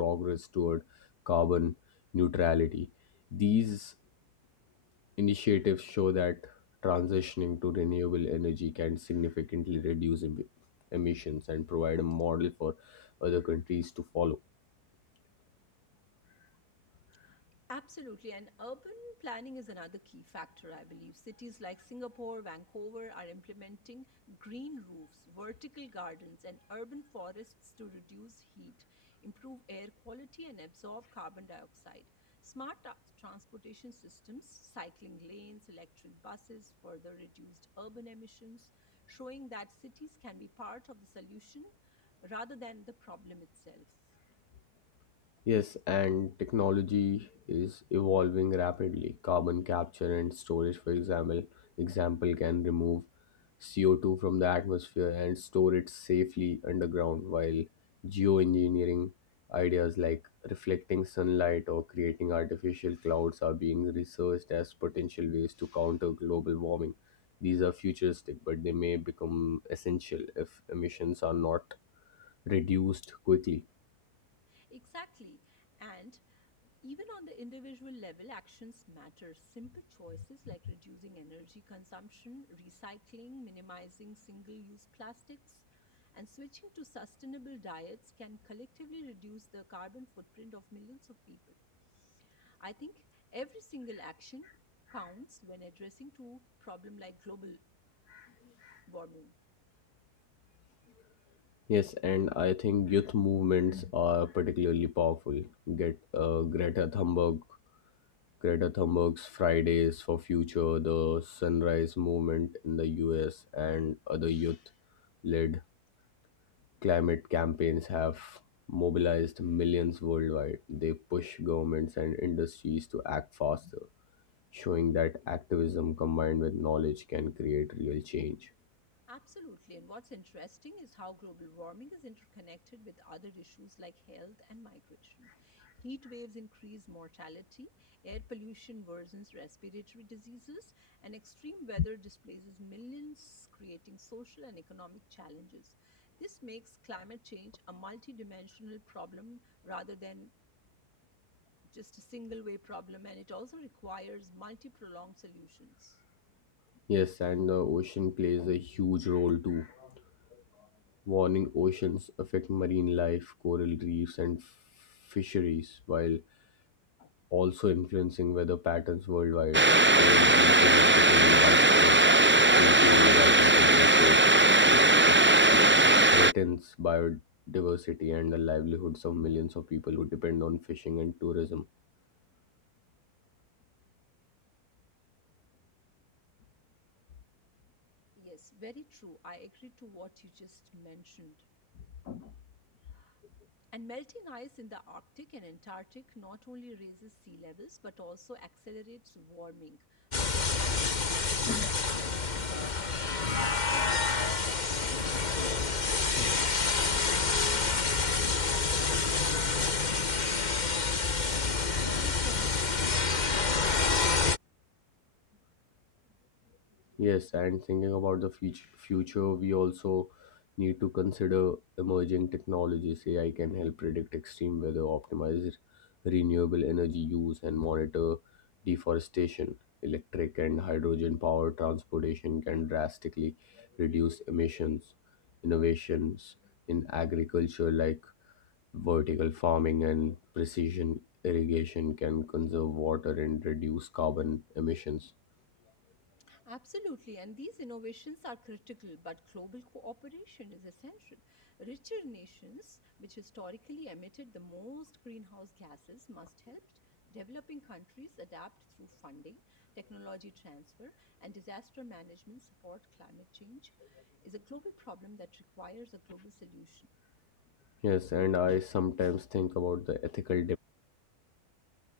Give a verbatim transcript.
progress toward carbon neutrality. These initiatives show that transitioning to renewable energy can significantly reduce em- emissions and provide a model for other countries to follow. Absolutely. And urban planning is another key factor, I believe. Cities like Singapore, Vancouver are implementing green roofs, vertical gardens, and urban forests to reduce heat, improve air quality, and absorb carbon dioxide. Smart ta- transportation systems, cycling lanes, electric buses further reduced urban emissions, showing that cities can be part of the solution rather than the problem itself. Yes, and technology is evolving rapidly. Carbon capture and storage, for example, example can remove C O two from the atmosphere and store it safely underground, while geoengineering ideas like reflecting sunlight or creating artificial clouds are being researched as potential ways to counter global warming. These are futuristic, but they may become essential if emissions are not reduced quickly. Exactly. And even on the individual level, actions matter. Simple choices like reducing energy consumption, recycling, minimizing single use plastics, and switching to sustainable diets can collectively reduce the carbon footprint of millions of people. I think every single action counts when addressing to problem like global warming. Yes, and I think youth movements are particularly powerful. Get uh, Greta Thunberg, Greta Thunberg's Fridays for Future, the Sunrise Movement in the U S, and other youth-led climate campaigns have mobilized millions worldwide. They push governments and industries to act faster, showing that activism combined with knowledge can create real change. Absolutely. And what's interesting is how global warming is interconnected with other issues like health and migration. Heat waves increase mortality, air pollution worsens respiratory diseases, and extreme weather displaces millions, creating social and economic challenges. This makes climate change a multidimensional problem rather than just a single way problem, and it also requires multi pronged solutions. Yes, and the ocean plays a huge role too. Warning oceans affect marine life, coral reefs, and f- fisheries, while also influencing weather patterns worldwide. Ocean pollution is becoming widespread, increasingly rising temperatures threatens biodiversity and the livelihoods of millions of people who depend on fishing and tourism. Yes, very true. I agree to what you just mentioned. And melting ice in the Arctic and Antarctic not only raises sea levels but also accelerates warming. Polar ice caps melt faster than traditional glaciers, making polar regions increasingly Yes, and thinking about the future, future, we also need to consider emerging technologies. A I can help predict extreme weather, optimize renewable energy use, and monitor deforestation. Electric and hydrogen power transportation can drastically reduce emissions. Innovations in agriculture, like vertical farming and precision irrigation, can conserve water and reduce carbon emissions. Absolutely, and these innovations are critical, but global cooperation is essential. Richer nations, which historically emitted the most greenhouse gases, must help developing countries adapt through funding, technology transfer, and disaster management support. Climate change is a global problem that requires a global solution. Yes, and I sometimes think about the ethical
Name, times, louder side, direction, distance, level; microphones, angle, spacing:
voice 1, 0.0-1.7 2.1-2.9 3.3-4.0 5.2-10.5 10.9-14.4 45.5-53.1 53.6-57.7 58.0-59.1 59.5-66.9 67.4-71.6 72.1-73.6 98.1-98.3 98.6-98.8 101.7-107.4 108.4-114.6 115.2-115.6 116.8-118.4 118.7-123.9 124.5-128.5 135.2-135.3 135.6-135.7 156.9-159.9 161.1-166.2 167.3-169.7 169.9-172.0 172.5-174.3 174.7-175.7 176.1-177.2 177.5-181.7 192.1-192.3 201.5-201.7 217.0-228.2 228.7-229.6 229.8-234.9 235.4-236.3 236.7-238.1 238.7-245.1 267.8-270.6, left 8 dB, 90° left, 1.8 m, -30 dB
voice 2, 17.7-43.9 74.5-76.5 76.8-91.0 91.3-91.4 92.0-94.6 94.9-97.7 98.9-99.4 129.1-150.3 151.7-156.0 188.2-191.4 192.9-193.2 193.7-201.3 201.6-210.1 210.5-210.9 211.7-213.4 216.9-217.0 246.3-256.7 257.1-266.9, left 2 dB, 60° left, 8.1 m, -49 dB
sound 1, 169.5-176.3, right 2 dB, 10° right, 0.6 m, -20 dB
sound 2, 200.1-214.4, left 4 dB, 30° left, 1.3 m, -28 dB
omnidirectional pair, 1.6 m